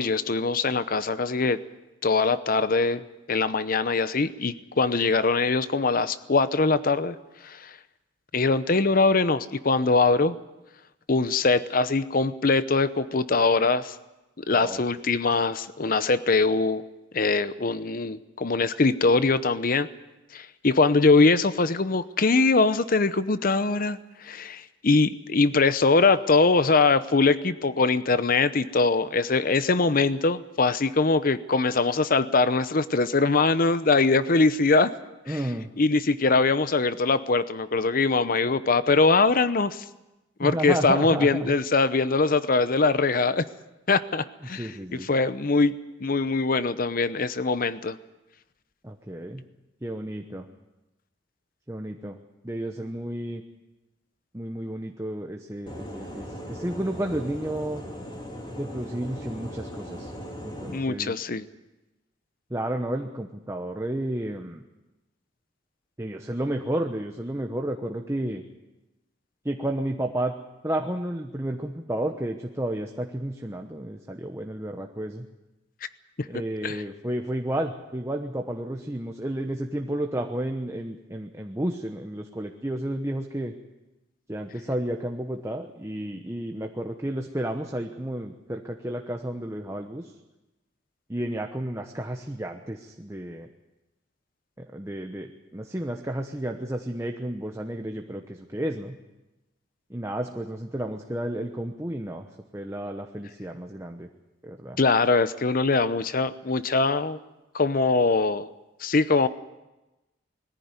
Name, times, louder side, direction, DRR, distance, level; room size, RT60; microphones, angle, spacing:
voice 1, 0.0-1.6 2.0-7.2 7.4-7.7 8.3-10.4 11.1-14.0 14.5-16.8 17.1-19.9 20.3-34.9 35.3-35.4 35.8-39.8 40.4-43.4 43.9-45.7 46.0-48.0 60.7-61.5 76.2-76.3 76.6-76.8 104.8-107.2 107.5-108.5 108.8-109.3, left 3 dB, 50° left, 13 dB, 0.8 m, -22 dB
voice 2, 14.5-14.8 35.3-35.7 40.4-41.5 44.4-45.1 48.8-49.4 49.8-50.5 51.7-52.2 52.4-53.4 54.3-57.8 58.6-60.1 60.4-61.2 62.5-64.6 66.0-68.4 69.4-70.3 70.6-75.2 76.3-83.5 84.3-90.1 91.1-93.5 94.6-99.0 99.9-102.3 102.5-104.1 104.4-104.8, right 1 dB, 15° right, 3 dB, 1.1 m, -32 dB
sound 1, 55.7-60.8, equal, 25° left, 3.2 m, -39 dB
21.5 x 14.5 x 9.7 m, 1.0 s
head